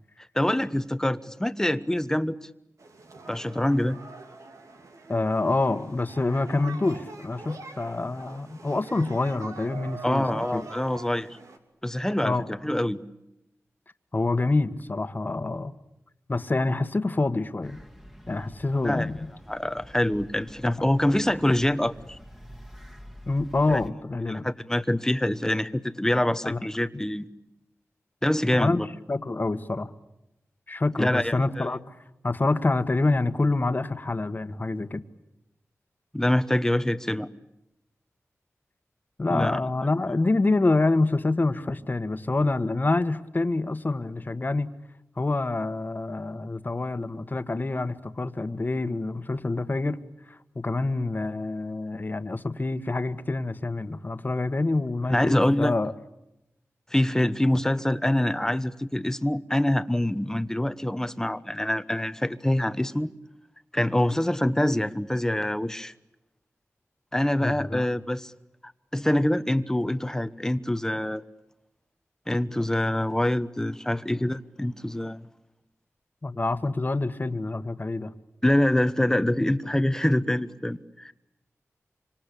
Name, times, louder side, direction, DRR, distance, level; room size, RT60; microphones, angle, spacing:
voice 1, 0.3-2.4 3.3-4.0 10.0-11.4 11.8-13.0 18.8-19.1 19.5-22.2 23.7-23.8 24.3-27.3 28.2-28.9 31.0-31.7 36.1-37.3 39.3-39.6 55.1-55.7 56.9-63.1 63.7-65.9 67.1-68.3 68.6-71.2 72.3-75.3 78.4-81.1, left 1 dB, 10° left, 13 dB, 1.1 m, -25 dB
sound 1, 2.8-11.6, right 3 dB, 90° right, 3.2 m, -44 dB
voice 2, 5.1-10.7 12.2-12.5 14.1-15.7 16.3-17.8 18.3-19.3 20.8-20.9 23.3-24.5 26.4-26.6 26.9-27.0 28.6-28.8 29.1-29.9 30.7-32.0 32.2-35.0 39.2-44.7 45.2-50.0 50.3-55.9 67.4-67.8 76.2-78.1, left 2 dB, 35° left, 11 dB, 1.5 m, -26 dB
sound 2, 17.6-23.9, equal, 5° right, 2.2 m, -47 dB
27.0 x 25.5 x 8.5 m, 0.86 s
wide cardioid pair, 100°, 5 cm